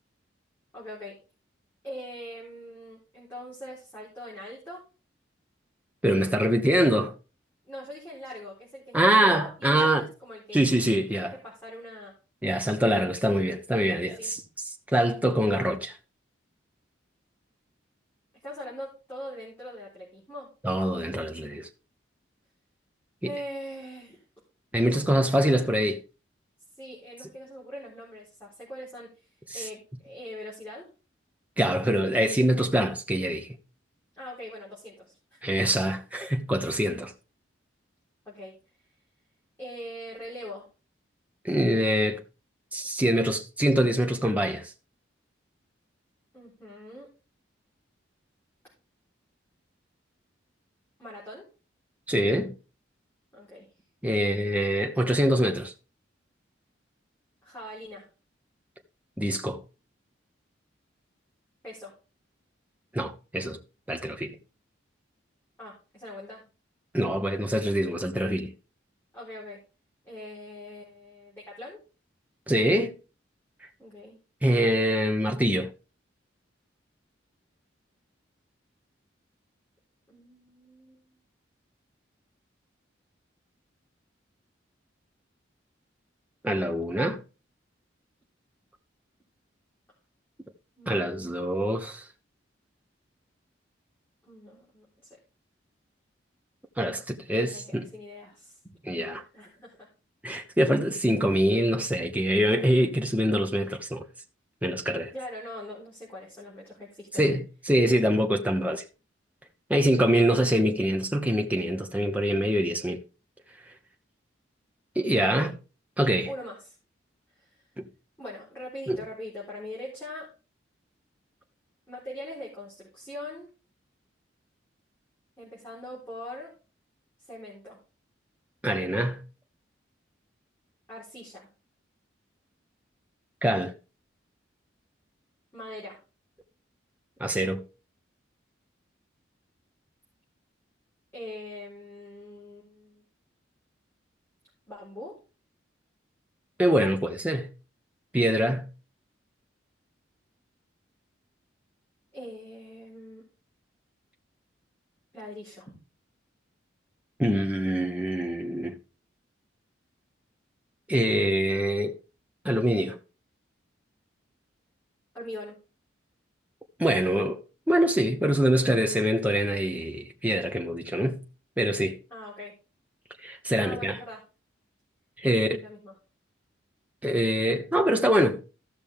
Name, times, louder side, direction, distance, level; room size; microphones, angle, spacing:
voice 1, 0.7-1.2 1.8-4.8 7.7-10.6 11.2-12.1 14.2-14.3 18.4-20.5 23.2-24.2 26.8-29.1 29.5-30.9 34.2-35.4 38.3-38.6 39.6-40.7 46.3-47.1 51.0-51.4 53.3-53.7 57.4-58.1 61.6-61.9 65.6-66.4 69.1-69.6 70.0-71.8 73.8-74.2 80.1-81.2 90.8-91.4 94.3-94.9 96.8-97.0 97.5-98.6 99.3-99.9 105.1-107.3 115.2-115.5 116.3-116.7 117.4-117.6 118.2-120.3 121.9-123.5 125.4-126.5 127.2-127.8 130.9-131.5 135.5-136.0 141.1-143.0 144.7-145.2 152.1-153.2 155.1-155.7 165.1-165.6 172.1-172.5 173.6-174.2 175.2-176.0, left 1 dB, 10° left, 3.8 m, -42 dB
voice 2, 6.0-7.1 8.9-10.1 10.5-11.3 12.4-14.4 14.9-16.0 20.6-21.7 23.2-23.3 24.7-26.0 29.5-29.6 31.6-33.5 35.4-37.1 41.4-42.2 42.7-44.7 52.1-52.5 54.0-55.7 59.2-59.6 62.9-63.6 63.9-64.4 66.9-68.5 72.5-72.9 74.4-75.7 86.4-87.2 90.9-92.0 96.8-97.9 98.9-99.2 100.2-104.0 104.6-105.1 107.2-108.8 109.7-113.0 115.0-115.5 116.0-116.3 117.8-117.9 118.9-119.0 128.6-129.2 133.4-133.7 137.2-137.6 146.6-147.5 148.1-148.7 157.2-158.7 160.9-161.9 162.4-163.0 166.8-167.4 167.7-171.2 171.6-172.0 173.2-174.0 175.2-175.6 177.0-178.4, equal, 10° right, 1.0 m, -24 dB
15.0 x 6.1 x 3.6 m
head